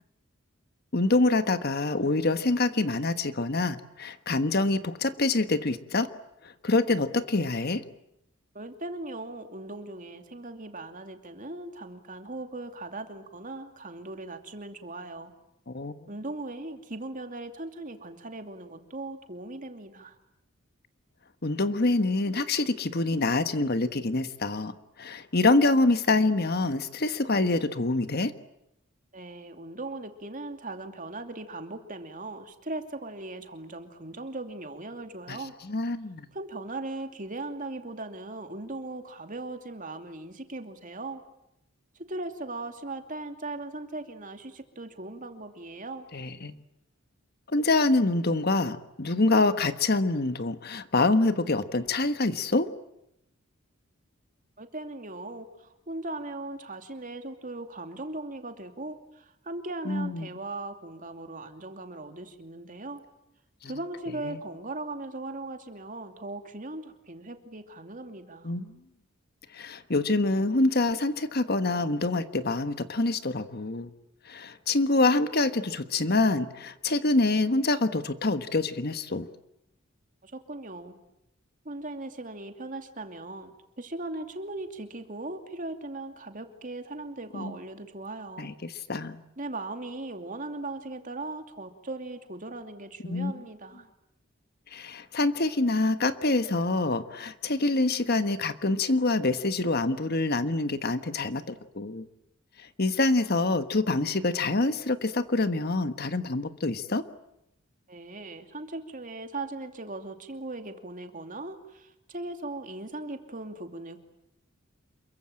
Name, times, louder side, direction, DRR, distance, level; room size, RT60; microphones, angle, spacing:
voice 1, 0.9-6.1 6.4-7.8 15.7-15.9 21.4-24.7 25.0-28.3 35.3-35.4 35.6-36.2 46.1-46.5 47.5-52.7 59.8-60.3 64.3-64.4 68.4-68.7 69.5-73.9 74.2-79.3 87.3-87.5 88.4-89.2 93.0-93.3 94.7-102.1 102.6-107.0, left 2 dB, 50° left, 11 dB, 1.4 m, -26 dB
voice 2, 8.5-15.3 16.1-20.2 29.1-35.5 36.3-41.2 41.9-46.1 54.6-63.0 63.7-68.5 80.2-81.0 81.6-88.5 89.4-93.9 107.9-114.0, right 2 dB, 40° right, 6 dB, 2.7 m, -39 dB
28.0 x 23.5 x 8.9 m, 0.82 s
head